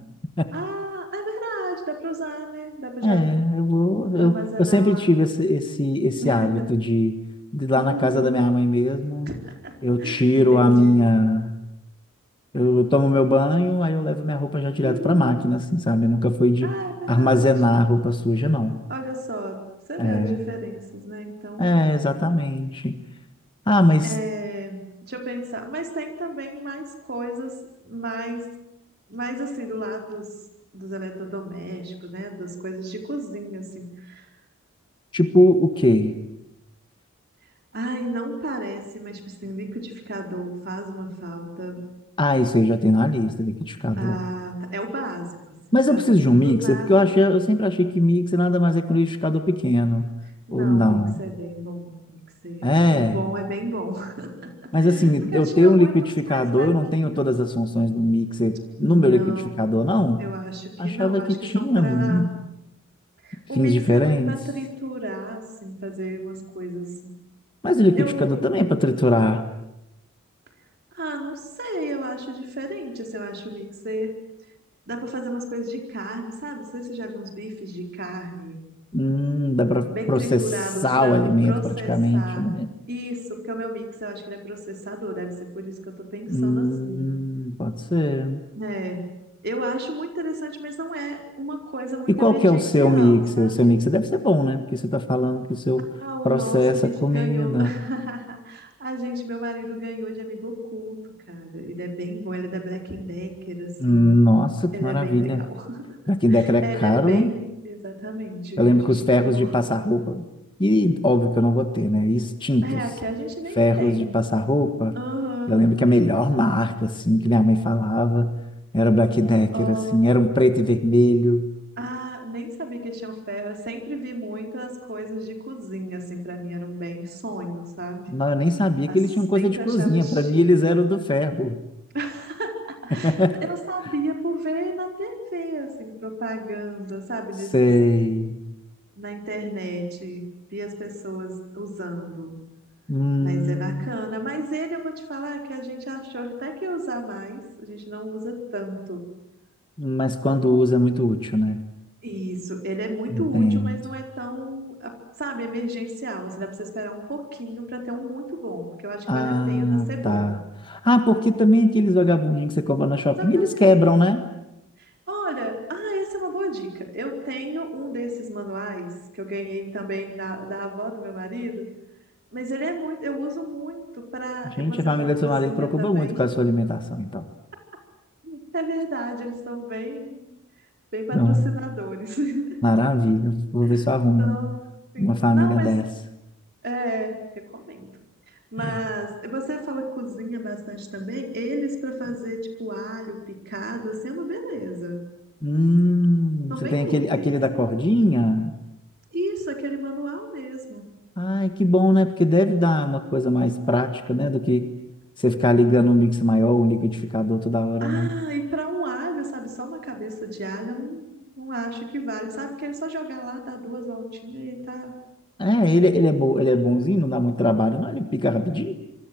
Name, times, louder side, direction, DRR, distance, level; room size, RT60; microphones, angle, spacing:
voice 1, 0.5-3.3 4.2-5.1 6.2-6.7 7.7-8.5 9.3-11.1 14.8-15.4 16.6-17.5 18.9-21.7 24.0-27.5 27.8-28.5 29.1-30.4 30.7-34.3 37.7-41.8 44.0-45.3 45.9-47.1 50.5-52.6 52.9-55.9 56.3-57.3 58.8-62.3 63.2-67.1 67.9-68.3 70.9-74.1 74.9-78.6 79.9-82.4 82.9-87.0 88.6-89.0 89.4-93.6 96.0-101.0 101.3-104.2 104.7-106.0 106.3-109.6 112.6-114.2 114.9-115.6 119.5-120.0 121.8-128.2 128.9-129.0 129.3-130.8 131.9-137.7 139.0-140.3 140.5-142.3 143.2-149.0 152.0-160.3 163.2-163.8 164.8-171.7 172.3-176.3 178.2-180.3 180.9-182.5 183.6-183.9 184.2-184.6 184.9-185.7 186.6-188.0 188.3-195.0 196.5-197.4 199.1-200.9 207.8-214.9, right 1 dB, 50° right, 4 dB, 4.6 m, -32 dB
voice 2, 3.0-7.2 7.5-9.3 9.8-11.5 12.5-16.7 17.1-18.7 20.0-20.4 21.6-23.0 23.7-24.1 35.1-36.1 42.2-44.2 45.7-50.1 50.5-51.2 52.6-53.2 54.7-60.2 60.8-62.3 63.5-64.3 67.6-69.4 78.9-80.4 80.8-82.7 86.3-88.4 92.1-95.8 96.2-97.8 103.8-105.4 106.1-107.3 108.6-110.3 110.6-112.8 113.6-114.9 115.5-118.3 118.7-121.5 128.1-131.6 132.9-133.4 137.5-138.4 142.9-143.9 149.8-151.6 153.1-153.8 159.1-160.4 160.7-164.2 174.6-177.3 181.1-181.5 182.6-184.4 185.0-185.9 188.6-188.8 195.4-198.5 201.2-204.7 205.2-208.1 215.4-218.7, left 1 dB, 25° left, 8 dB, 1.6 m, -20 dB
27.0 x 24.0 x 7.9 m, 0.85 s
head